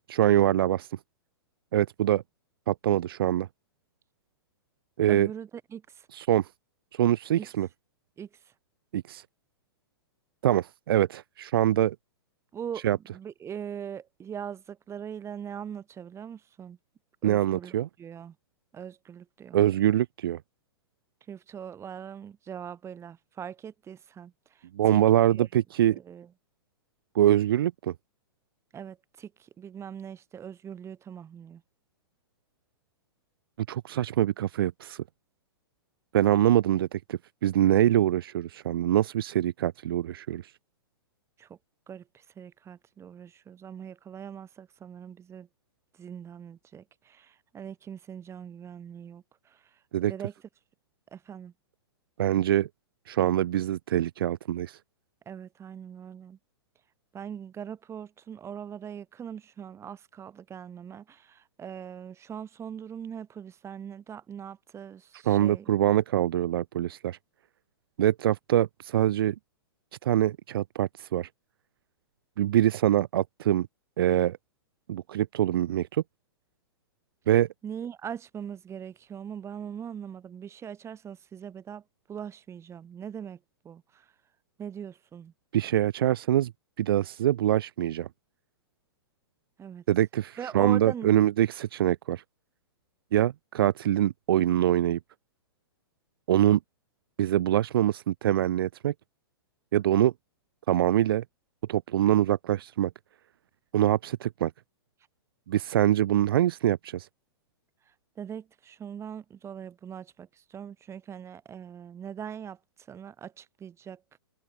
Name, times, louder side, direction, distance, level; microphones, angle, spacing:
voice 1, 0.1-0.9 1.7-2.2 2.7-3.5 5.0-5.3 6.1-6.5 6.9-7.7 8.9-9.2 10.4-11.9 12.8-13.0 17.2-17.9 19.5-20.4 24.7-26.0 27.1-27.9 33.7-35.0 36.1-40.4 49.9-50.1 52.2-52.7 53.1-54.8 65.2-67.2 68.0-69.3 70.0-71.3 72.4-73.7 74.0-74.4 74.9-76.0 77.3-77.5 85.5-86.5 86.8-88.1 89.9-92.2 93.1-95.0 96.3-96.6 97.2-98.9 99.7-100.1 100.7-101.2 101.7-102.9 103.7-104.5 105.5-107.1, right 12 dB, 60° right, 1.3 m, -24 dB
voice 2, 5.1-6.1 7.4-7.5 8.2-8.3 12.5-16.8 17.2-18.3 18.7-19.6 21.3-25.5 25.8-26.3 28.7-31.6 41.4-41.6 41.9-45.5 46.0-49.8 50.1-50.3 51.1-51.5 55.2-56.4 57.1-65.7 77.6-81.8 82.1-83.4 83.6-84.1 84.6-85.3 89.6-89.8 90.4-91.2 108.2-112.6 112.9-114.0, right 8 dB, 20° right, 4.8 m, -41 dB
hypercardioid pair, 110°, 13 cm